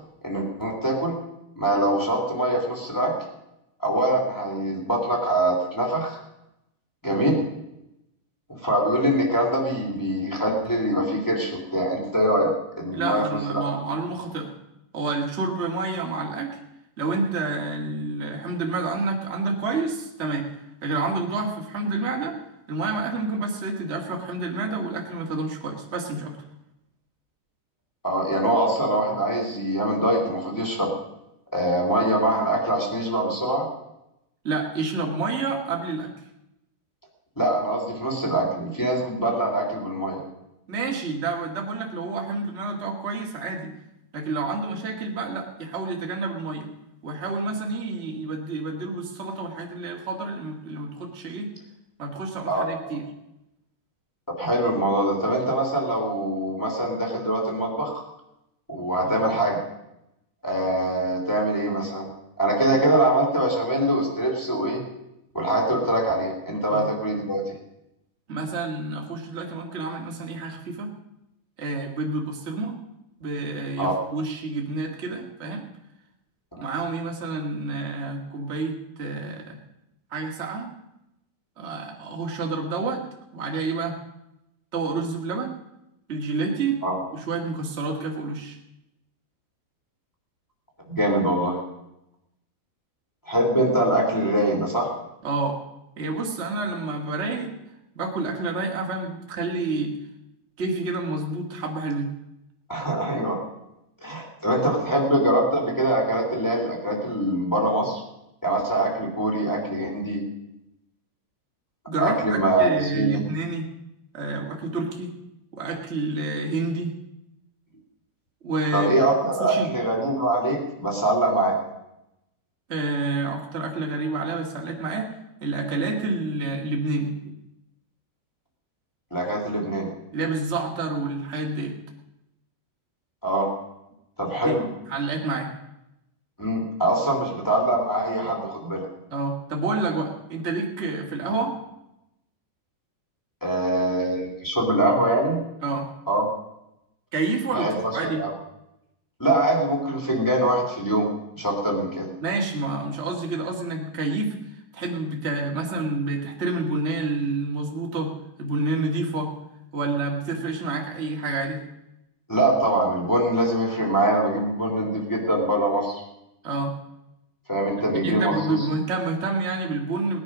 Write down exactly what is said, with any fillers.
إنك تاكل ما لو شربت مية في نص الأكل، أولا هي- بطنك هتتنفخ جميل. فبيقول لي إن الكلام ده بي- بيخلي يبقى فيه كرش وبتاع. أنت إيه رأيك؟ المية لا، في نص ما- الأكل؟ ما- معلومة خاطئة. هو الشرب مية مع الأكل، لو أنت ال- حمض المعدة عندك عندك كويس تمام، لكن لو عندك ضعف في حمض المعدة، المية مع الأكل ممكن بس تضعف لك حمض المعدة، والأكل ما يتهضمش كويس، بس مش أكتر. اه يعني هو أصلا لو واحد عايز يعمل دايت المفروض يشرب آه مية مع الأكل عشان يشبع بسرعة. لا، يشرب مية قبل الأكل. لا أنا قصدي في نص الأكل، في ناس بتبلع الأكل بالمية. ماشي، ده ده بقول لك لو هو حمض المعدة بتاعه كويس عادي، لكن لو عنده مشاكل بقى لا، يحاول يتجنب المية، ويحاول مثلا ايه يبد- يبدله بالسلطة والحاجات اللي هي الخضر اللي ما اللي ما بتاخدش ايه ما بتاخدش سعرات حرارية اه كتير. طب حلو الموضوع ده. طب أنت مثلا لو مثلا داخل دلوقتي المطبخ وهتعمل اه، حاجة، آه تعمل ايه مثلا؟ انا كده كده انا عملت بشاميل وستريبس وايه والحاجات اللي قلت لك عليها. انت بقى اه، تاكل ايه دلوقتي؟ مثلا اخش دلوقتي ممكن اعمل مثلا ايه حاجة خفيفة، آه بيض بالبسطرمة، بياخد اه وش جبنات كده، فاهم؟ معاهم ايه مثلا، آه كوباية آه حاجة ساقعة، آه، اخش اضرب دوت، وبعدها ايه بقى، طبق رز بلبن بالجيلاتي اه وشوية مكسرات كده فوق الوش. جامد والله. تحب انت الاكل الرايق ده صح؟ اه، هي بص، انا لما برايق باكل اكله رايقه، فاهم؟ بتخلي كيفي كده مظبوط، حبه حلوين. ايوه. طب انت بتحب جربت قبل كده الاكلات اللي هي الاكلات اللي من بره مصر؟ يعني مثلا اكل كوري، اكل هندي، جربت اكل اكل ما صيني؟ لبناني، آه، واكل تركي، واكل آه، هندي، طب ايه اكتر اكل وسوشي. غريب عليك بس علق معاك؟ آه، اكتر اكله غريبه عليا بس علقت معايا الاكلات ال- اللبناني، الاكلات اللبناني. اللي هي بالزعتر والحاجات ديت، اه طب دي حلو. علقت معايا. امم اصلا مش بتعلق مع اي حد، خد بالك. اه، طب بقول لك بقى، انت ليك في القهوه؟ آه شرب القهوة يعني. اه، اه كيف ولا بحب بتشرب اشرب عادي؟ قهوة. لا عادي، ممكن فنجان واحد في اليوم مش اكتر من كده. ماشي، ما مش قصدي كده، قصدي انك كيف تحب بتا... مثلا بتحترم البنية المظبوطة، البنية النظيفة، ولا بتفرقش معاك أي حاجة عادي؟ لا طبعا البن لازم يفرق معايا، انا بجيب بن نضيف جدا بره مصر. اه، فاهم انت، يعني بيجي لي انت ب- ب- مخصوص. مهتم مهتم يعني بالبن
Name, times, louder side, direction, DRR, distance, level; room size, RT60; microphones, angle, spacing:
voice 1, 0.2-1.2 1.6-3.1 3.8-6.2 7.0-7.4 8.5-13.4 28.0-30.9 31.5-33.7 37.4-40.2 52.5-53.0 54.4-58.0 58.7-59.6 60.4-62.1 62.4-64.8 65.3-67.5 73.8-73.9 76.5-76.6 86.8-87.0 90.9-91.6 93.3-94.9 102.7-103.4 104.0-108.0 108.4-110.2 112.0-113.2 118.7-121.5 129.1-129.9 133.2-133.5 134.2-134.7 136.4-138.9 143.4-145.4 146.1-146.3 147.5-147.7 148.0-148.3 149.2-151.1 151.3-152.1 162.3-166.0 167.5-168.4, right 1 dB, 5° left, 0 dB, 2.2 m, -23 dB
voice 2, 12.9-14.5 14.9-16.6 17.0-20.5 20.8-22.4 22.7-26.4 34.4-36.1 40.7-43.7 44.1-46.7 47.0-51.5 52.0-53.0 59.0-59.1 66.7-66.9 68.3-70.9 71.6-72.7 73.2-75.6 76.6-79.6 80.1-80.7 81.6-83.0 83.3-84.0 84.7-85.5 86.1-86.8 87.1-88.6 95.2-95.6 96.0-97.5 97.9-99.9 100.6-102.1 111.9-113.7 114.1-115.1 115.5-116.9 118.4-119.0 119.4-119.7 122.7-125.1 125.4-127.3 130.1-131.8 134.4-134.6 134.9-135.5 139.1-141.6 145.6-145.9 147.1-148.2 152.2-154.4 154.7-159.3 159.7-161.6 166.4-166.7 168.0-170.2, right 3 dB, 60° right, 0 dB, 0.7 m, -28 dB
19.0 x 9.9 x 6.2 m, 0.87 s
omnidirectional pair, 5.2 m